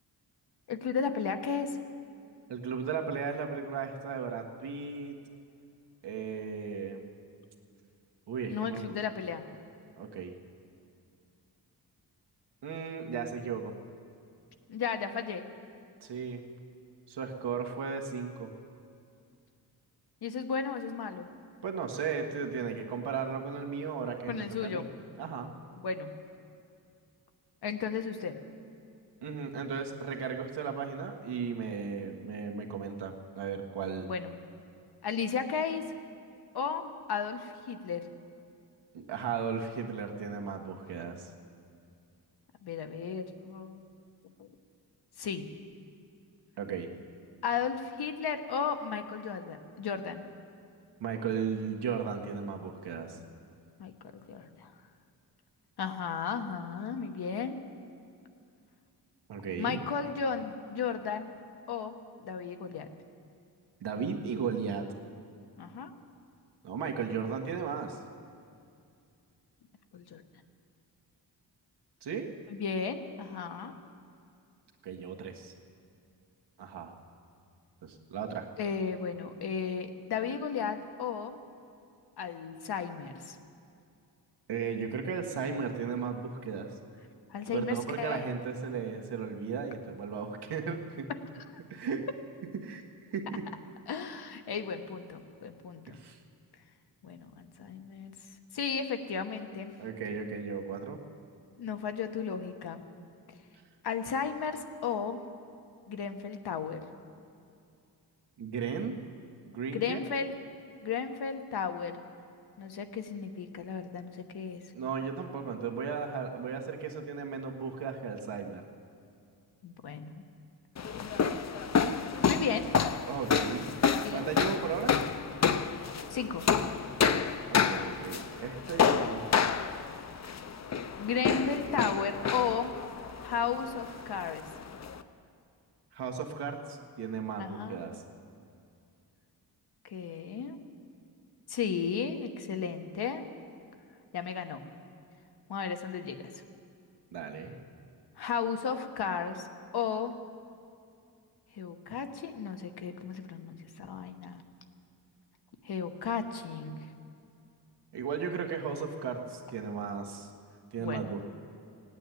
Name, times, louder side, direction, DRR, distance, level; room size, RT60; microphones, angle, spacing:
voice 1, 0.7-1.8 8.5-9.5 14.7-15.5 20.2-21.3 24.3-24.9 25.8-26.1 27.6-28.4 34.1-34.4 35.0-35.9 36.5-38.1 42.6-43.8 44.4-44.5 45.2-45.5 47.4-50.2 53.8-54.7 55.8-57.6 59.6-61.3 61.7-62.9 65.6-65.9 69.9-70.2 72.5-73.7 78.6-81.4 82.2-83.4 87.3-88.4 91.5-91.6 93.9-96.0 97.0-98.1 98.5-99.7 101.6-102.8 103.8-105.2 105.9-106.8 109.7-110.3 110.8-112.0 112.6-114.6 119.6-120.2 120.8-121.1 122.3-122.7 124.0-124.3 126.1-126.5 131.0-132.7 133.2-134.4 137.4-137.8 139.8-140.6 141.5-143.2 144.1-144.6 145.5-146.2 148.2-149.5 149.7-150.1 151.5-154.4 155.6-156.9 160.8-161.0, left 6 dB, 75° left, 8 dB, 1.2 m, -34 dB
voice 2, 2.5-5.2 6.0-7.0 8.3-9.0 10.0-10.4 12.6-13.7 16.0-16.4 17.1-18.5 21.6-24.8 25.2-25.5 29.2-34.1 38.9-41.3 46.6-46.9 51.0-53.2 59.3-59.8 63.8-64.9 66.6-68.0 72.0-72.3 74.8-75.5 76.6-76.9 77.8-78.5 84.5-86.8 87.5-91.1 91.7-92.0 92.6-92.8 93.1-93.4 95.9-96.2 99.8-101.0 108.4-109.0 109.5-110.0 114.7-118.7 123.1-123.7 124.1-125.0 127.5-129.2 135.9-138.0 147.1-147.6 157.9-160.3 160.7-161.2, right 6 dB, 90° right, 2 dB, 1.7 m, -35 dB
sound 1, 120.8-135.0, left 6 dB, 40° left, 0.7 m, -30 dB
17.5 x 9.0 x 9.2 m, 2.5 s
cardioid pair, 105°, 39 cm